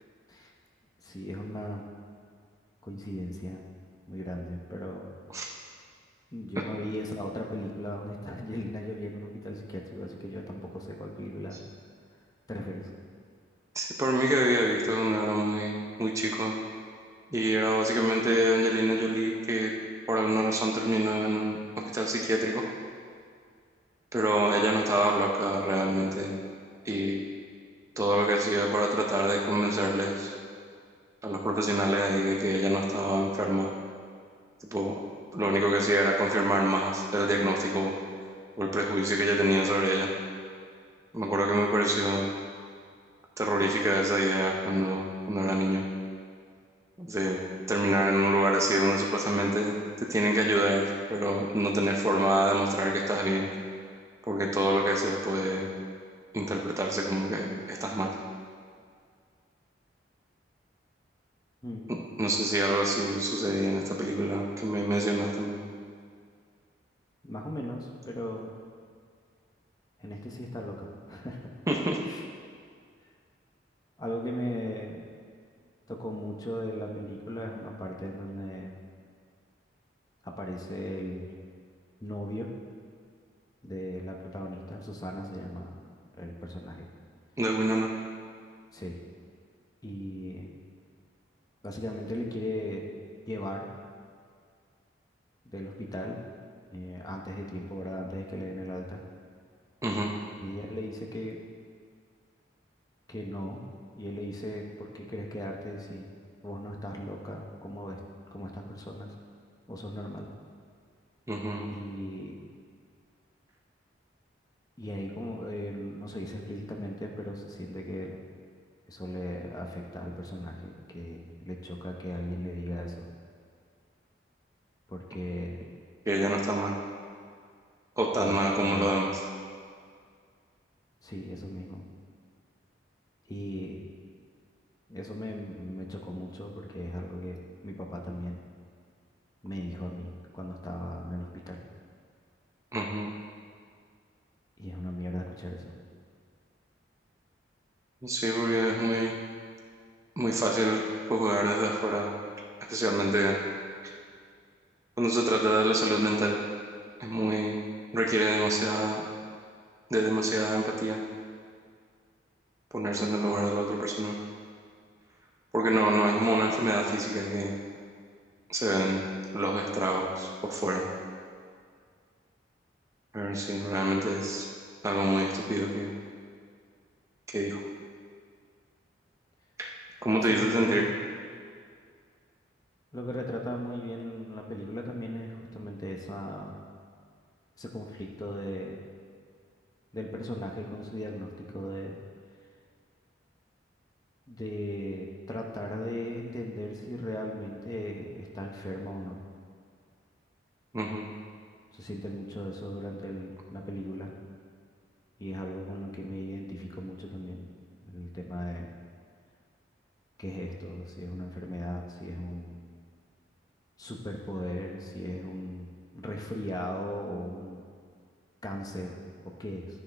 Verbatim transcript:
Sí, es una coincidencia muy grande, pero yo no vi esa otra película donde está Angelina Jolie en un hospital psiquiátrico, así que yo tampoco sé cuál película te refieres. Sí, por mí que había visto cuando era muy, muy chico. Y era básicamente Angelina Jolie que por alguna razón terminó en un hospital psiquiátrico. Pero ella no estaba loca realmente. Y todo lo que hacía para tratar de convencerles a los profesionales ahí de que ella no estaba enferma. Tipo, lo único que hacía era confirmar más el diagnóstico o el prejuicio que ella tenía sobre ella. Me acuerdo que me pareció terrorífica esa idea cuando, cuando era niño. De terminar en un lugar así donde supuestamente te tienen que ayudar, pero no tener forma de demostrar que estás bien, porque todo lo que haces puede interpretarse como que estás mal. Mm. No sé si algo así sucedía en esta película que me mencionaste. Más o menos, pero en este sí está loca. Algo que me tocó mucho de la película es una parte donde aparece el novio de la protagonista, Susana se llama el personaje. De Winona. Sí. Y básicamente le quiere llevar del hospital eh, antes de tiempo, ¿verdad? Antes de que le den el alta. Uh-huh. Y ella le dice que, que no. Y él le dice, ¿por qué querés quedarte si vos no estás loca como, ves, como estas personas? Vos sos normal. Uh-huh. Y, y ahí como eh, no se dice explícitamente, pero se siente que eso le afecta al personaje, que le choca que alguien le diga eso. Porque... que ella no está mal. O tan mal como lo demás. Sí, eso mismo. Y eso me, me chocó mucho porque es algo que mi papá también me dijo a mí cuando estaba en el hospital. Uh-huh. Y es una mierda escuchar eso. Sí, porque es muy, muy fácil juzgar desde afuera, especialmente cuando se trata de la salud mental. Es muy, requiere demasiada, de demasiada empatía. Ponerse en el lugar de la otra persona. Porque no, no es como una enfermedad física que se ven los estragos por fuera. A ver si realmente es algo muy estúpido que, que dijo. ¿Cómo te hizo sentir? Lo que retrata muy bien la película también es justamente esa, ese conflicto de, del personaje con su diagnóstico de de tratar de entender si realmente está enfermo o no. Uh-huh. Se siente mucho eso durante el, la película y es algo con lo que me identifico mucho también, el tema de qué es esto, si es una enfermedad, si es un superpoder, si es un resfriado o un cáncer o qué es.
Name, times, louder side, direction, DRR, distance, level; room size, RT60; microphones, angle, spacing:
voice 1, 1.0-1.9 2.8-3.6 4.1-5.1 6.3-11.6 12.5-12.9 61.6-61.9 67.2-68.5 70.0-71.5 72.1-72.2 74.0-75.0 75.9-78.8 80.2-81.3 82.0-82.5 83.6-85.7 86.2-86.9 88.7-89.0 89.8-90.5 91.6-92.9 93.3-93.7 95.4-96.2 96.7-99.0 100.4-101.4 103.1-103.6 104.0-106.1 106.4-108.0 108.3-109.1 109.7-110.3 111.7-112.4 114.8-118.2 118.9-123.1 124.9-125.6 128.1-128.9 131.0-131.8 133.3-133.8 134.9-138.4 139.4-141.6 144.6-145.7 180.2-180.8 182.9-186.6 187.6-188.8 189.9-192.0 194.3-199.2 201.7-204.1 205.2-207.5 207.8-208.7 210.2-212.6 213.8-217.6 218.4-219.0 219.4-219.7, equal, 20° left, 1 dB, 0.9 m, -37 dB
voice 2, 13.7-16.5 17.3-19.7 20.1-21.6 21.9-22.6 24.1-26.3 26.8-27.2 28.0-30.3 31.2-33.7 34.6-34.9 35.3-38.0 38.6-40.1 41.1-42.3 43.4-45.8 47.0-47.4 47.7-49.7 50.0-53.5 54.3-55.7 56.3-58.1 62.2-65.6 71.7-72.0 87.4-87.9 99.8-100.1 111.3-111.7 126.1-126.8 128.0-129.2 142.7-143.1 148.0-149.1 150.2-150.8 151.1-152.1 152.7-153.4 153.8-153.9 155.0-156.4 157.0-157.6 157.9-159.0 159.9-161.0 162.7-164.1 165.5-167.5 168.5-169.0 169.3-170.9 173.1-174.5 174.8-175.9 177.3-177.6 179.6-179.7 180.0-180.8 200.7-201.1, right 1 dB, 15° right, 0 dB, 0.7 m, -27 dB
12.5 x 9.9 x 3.4 m, 2.1 s
head